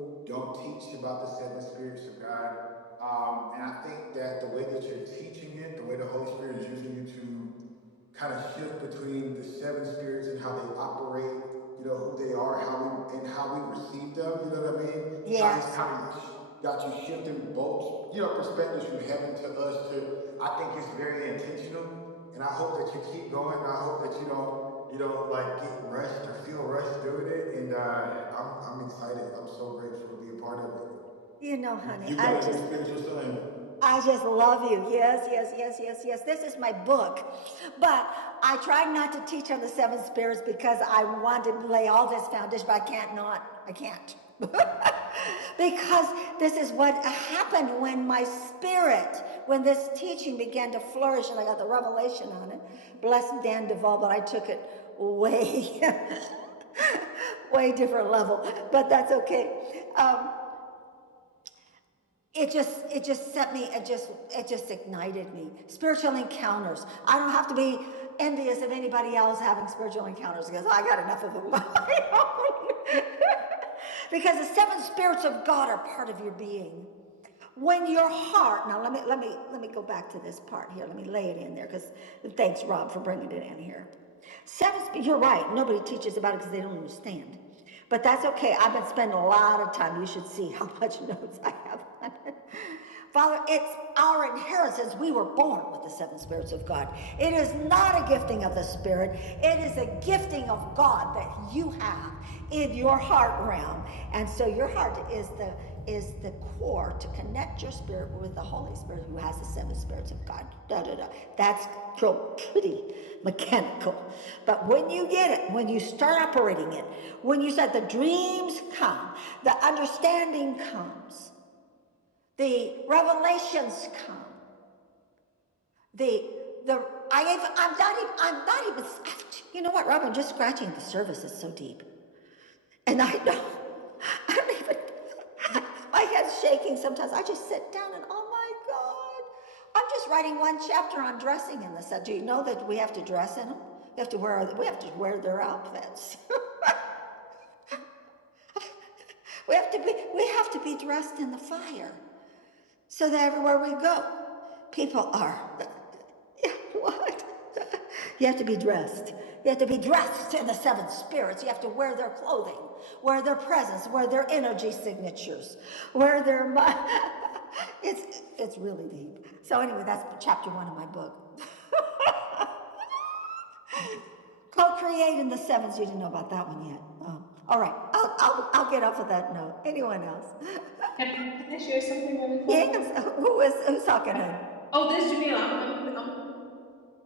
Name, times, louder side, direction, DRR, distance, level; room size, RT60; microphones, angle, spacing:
voice 1, 0.3-2.6 3.0-7.5 8.1-11.4 11.8-15.1 15.4-16.3 16.6-20.1 20.4-21.9 22.3-24.6 24.9-30.9 31.8-33.4 34.6-34.7, right 1 dB, 50° right, -2 dB, 2.7 m, -33 dB
voice 2, 15.3-15.6 31.4-32.4 33.8-43.4 43.7-44.0 44.4-54.6 55.0-56.5 56.7-60.3 62.3-65.5 65.8-76.9 77.4-83.8 84.2-87.4 87.7-93.6 94.0-105.6 105.9-111.7 112.0-121.3 122.4-124.3 125.9-126.2 126.6-131.7 132.9-133.6 134.0-134.8 135.4-135.6 135.9-143.6 144.0-146.8 147.7-147.8 148.6-148.7 149.3-152.0 152.9-154.1 154.7-155.7 156.4-157.2 157.5-158.9 159.2-169.1 169.5-171.1 171.3-172.5 172.8-174.0 174.5-180.9 182.5-184.4, right 5 dB, 35° right, 10 dB, 0.5 m, -27 dB
sound 1, 96.2-110.2, left 1 dB, 35° left, 1.1 m, -39 dB
voice 3, 181.5-182.6 184.7-186.1, equal, 15° left, -3 dB, 3.0 m, -28 dB
25.0 x 11.0 x 4.2 m, 2.4 s
head